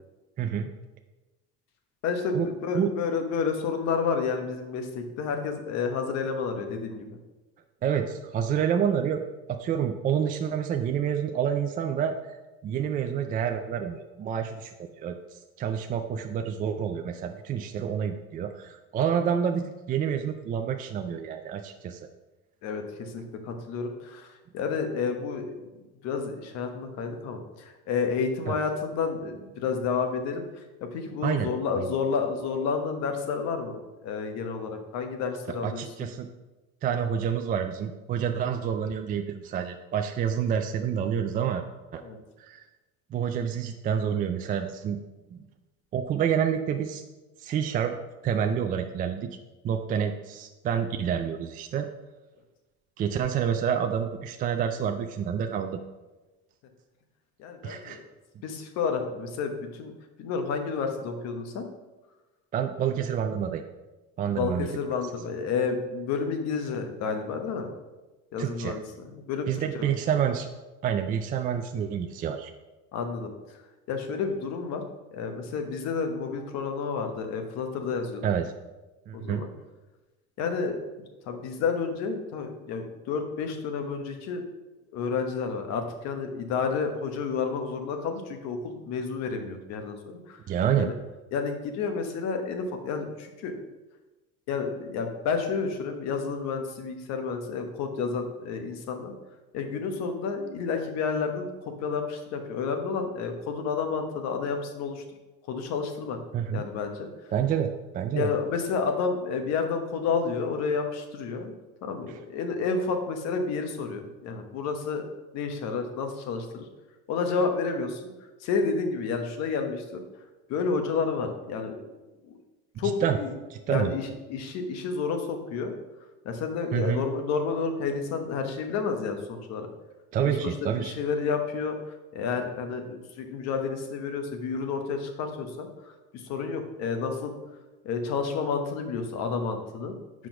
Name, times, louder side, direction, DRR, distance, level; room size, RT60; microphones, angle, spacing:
voice 1, 0.4-0.7 2.3-2.5 2.7-2.9 7.8-9.2 9.5-12.2 12.6-15.2 15.6-22.0 28.5-28.6 31.2-31.5 31.8-31.9 35.6-36.3 36.8-41.6 41.9-42.0 42.4-42.6 43.1-45.0 45.3-45.4 45.9-47.0 47.4-47.9 48.2-49.3 49.6-51.9 53.0-55.8 57.6-58.0 62.5-63.6 64.2-64.7 68.4-68.8 69.5-70.5 70.8-72.5 78.2-78.5 79.1-79.4 90.5-90.9 106.3-106.6 107.3-108.3 112.1-112.2 122.8-123.2 123.7-124.0 126.7-127.0 130.1-130.9, right 8 dB, 30° right, 6 dB, 0.3 m, -28 dB
voice 2, 2.0-7.2 22.6-25.7 26.0-30.6 30.9-33.8 34.0-35.8 42.0-42.2 57.4-58.0 58.4-59.9 60.2-61.6 64.3-67.7 68.3-68.8 69.1-69.5 69.7-69.9 72.9-73.6 73.9-74.8 75.1-78.3 79.1-79.5 80.4-84.4 84.9-90.4 90.8-90.9 91.3-93.5 94.5-99.1 99.5-101.5 101.8-105.0 105.5-106.2 106.5-107.1 108.1-111.5 111.8-115.0 115.3-116.7 117.1-118.1 118.4-120.0 120.5-121.8 122.2-122.4 122.8-123.3 123.7-125.8 126.2-129.7 130.2-137.3 137.8-140.0, left 5 dB, 60° left, 5 dB, 1.1 m, -30 dB
6.0 x 4.8 x 5.9 m, 1.1 s
cardioid pair, 145°, 30 cm